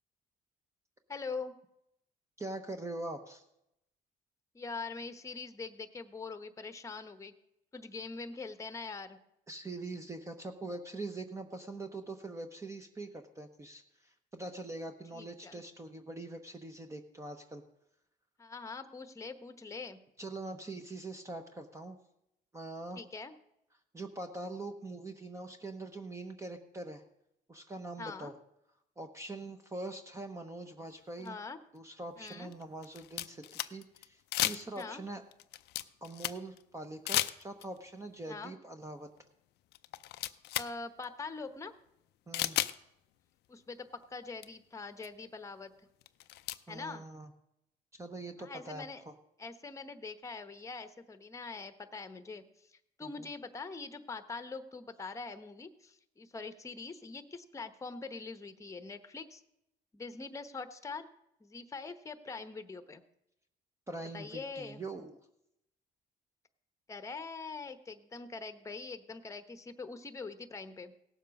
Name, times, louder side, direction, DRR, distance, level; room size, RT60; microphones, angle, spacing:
voice 1, 1.1-1.5 4.5-7.3 7.7-9.2 15.1-15.6 18.4-20.0 22.9-23.3 28.0-28.3 31.2-31.6 32.2-32.5 34.8-35.0 38.3-38.5 40.5-41.7 43.5-45.7 46.7-47.0 48.4-49.0 49.4-59.4 59.9-61.1 61.4-63.0 64.1-64.8 66.9-70.9, left 4 dB, 20° left, 9 dB, 1.0 m, -43 dB
voice 2, 2.4-3.4 9.5-17.6 20.2-22.0 22.5-23.0 23.9-27.0 27.5-28.3 29.0-31.4 31.7-35.2 36.0-39.1 42.3-42.6 46.7-47.3 48.0-49.1 53.0-53.3 63.9-65.2, right 2 dB, 15° right, 6 dB, 0.9 m, -43 dB
sound 1, 31.2-31.3 32.2-34.1 34.3-34.9 35.3-36.6 37.1-37.8 39.2-39.3 39.7-40.7 41.0-41.1 42.3-42.8 44.0-44.1 44.4-44.5 45.0-45.1 46.0-46.6, left 16 dB, 80° left, 0.5 m, -34 dB
17.5 x 7.3 x 5.2 m, 0.80 s
cardioid pair, 110°, 17 cm